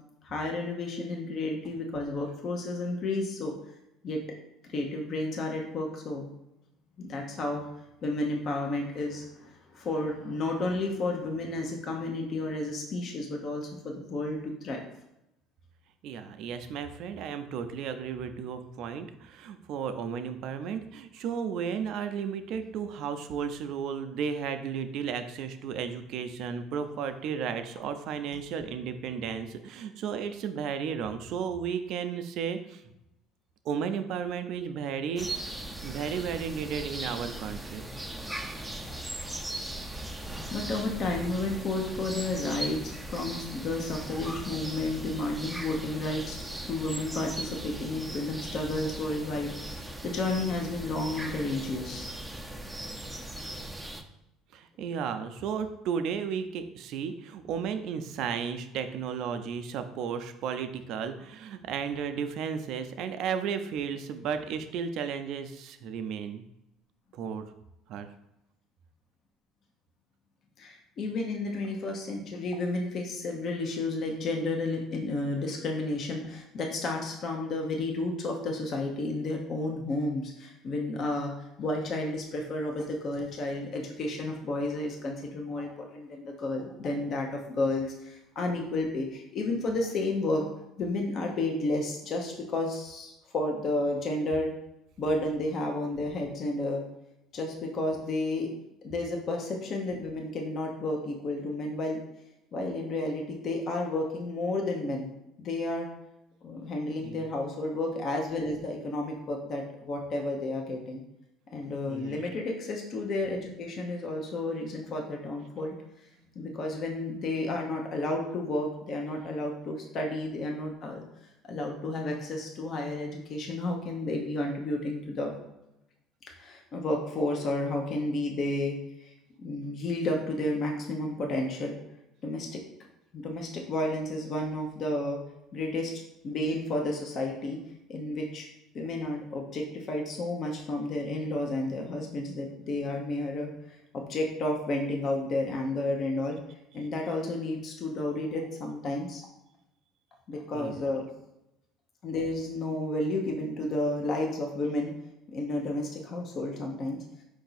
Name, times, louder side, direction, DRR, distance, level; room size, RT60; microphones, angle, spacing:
voice 1, 0.2-3.6 4.0-4.2 4.6-6.3 7.0-7.6 8.0-14.8 38.8-38.9 39.2-39.4 40.5-46.4 46.7-52.1 70.6-81.3 81.6-90.4 90.8-94.5 95.0-96.8 97.3-98.5 98.8-102.0 102.5-105.1 105.4-105.9 106.4-111.0 111.5-115.7 116.3-121.0 121.4-125.3 126.4-129.1 129.4-131.8 132.2-132.6 133.1-135.2 135.5-135.9 136.2-137.6 137.9-138.5 138.7-146.4 146.7-149.3 150.3-151.1 152.0-154.9 155.3-157.0, left 2 dB, 50° left, 1 dB, 0.8 m, -32 dB
voice 2, 16.0-32.8 33.6-35.3 35.8-37.9 38.4-38.8 54.5-66.4 67.1-67.5 67.9-68.1 107.0-107.2 111.9-112.2 150.5-150.8, right 7 dB, 65° right, 9 dB, 0.4 m, -34 dB
sound 1, 35.2-54.0, right 1 dB, 5° right, 0.5 m, -39 dB
4.6 x 2.7 x 4.0 m, 0.86 s
supercardioid pair, 85°, 0 cm